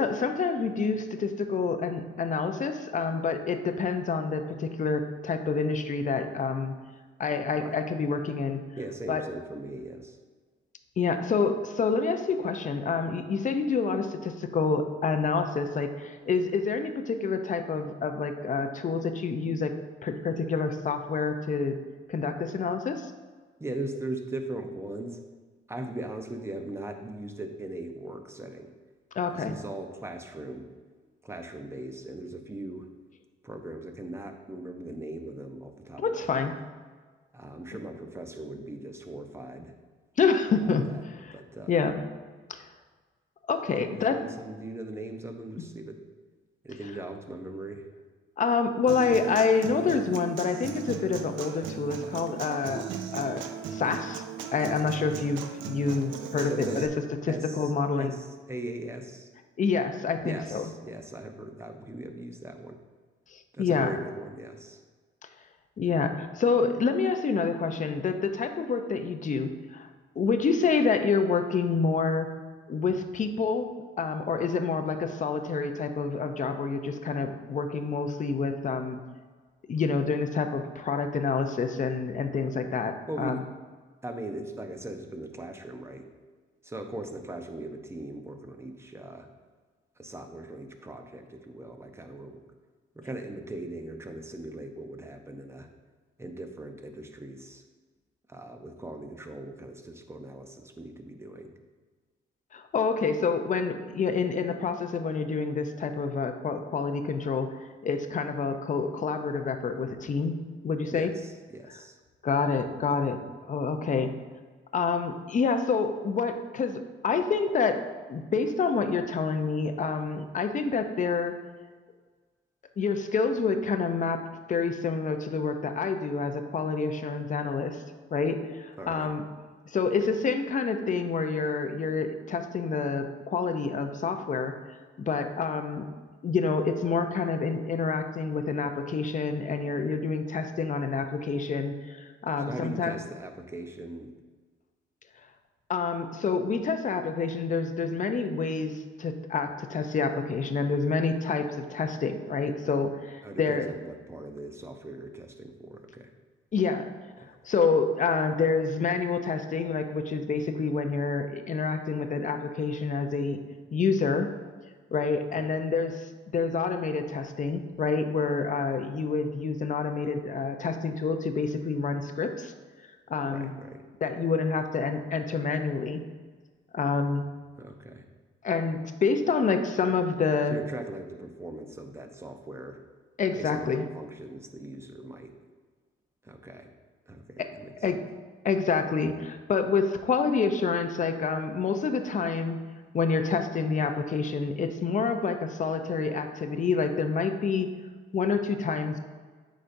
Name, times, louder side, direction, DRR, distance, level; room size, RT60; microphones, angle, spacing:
voice 1, 0.0-6.7 7.2-8.6 9.1-9.2 11.0-21.8 22.1-23.1 29.1-29.6 36.0-36.5 40.2-41.3 41.7-42.0 42.5-42.6 43.5-44.2 48.4-54.2 54.5-56.9 57.3-58.1 59.6-60.6 63.3-63.9 65.8-69.9 70.2-72.3 72.7-73.7 74.0-79.0 79.7-83.4 102.5-110.4 110.6-111.1 112.2-113.2 113.4-114.1 114.7-117.8 118.1-121.4 122.8-124.2 124.5-127.8 128.1-129.2 129.7-134.8 135.1-135.9 136.2-142.9 145.7-153.7 156.5-156.9 157.4-163.4 163.7-164.3 164.9-172.5 173.1-173.5 174.0-176.0 176.7-177.2 178.4-180.6 183.2-183.8 187.4-187.5 187.8-188.0 188.4-192.6 192.9-197.7 198.1-199.0, left 5 dB, 40° left, 7 dB, 0.6 m, -28 dB
voice 2, 8.8-10.2 23.6-25.2 25.7-28.7 29.3-30.7 31.2-32.9 33.4-36.5 37.3-39.7 40.6-41.0 41.3-41.8 43.8-46.0 46.6-47.9 56.4-56.9 57.3-59.3 60.2-62.8 63.5-64.8 83.1-83.4 84.0-86.1 86.6-89.3 90.0-92.4 92.9-95.7 96.2-97.6 98.3-101.5 110.9-112.0 128.8-129.1 130.0-130.1 142.5-144.1 153.2-156.1 157.2-157.3 165.3-165.4 173.2-173.9 177.6-178.1 180.5-182.8 183.3-185.3 186.2-186.7 187.1-188.0, right 1 dB, 15° right, 5 dB, 0.7 m, -40 dB
Human voice / Acoustic guitar, 48.9-56.9, right 8 dB, 75° right, 0.6 m, -37 dB
8.4 x 5.1 x 2.6 m, 1.4 s
cardioid pair, 90°, 20 cm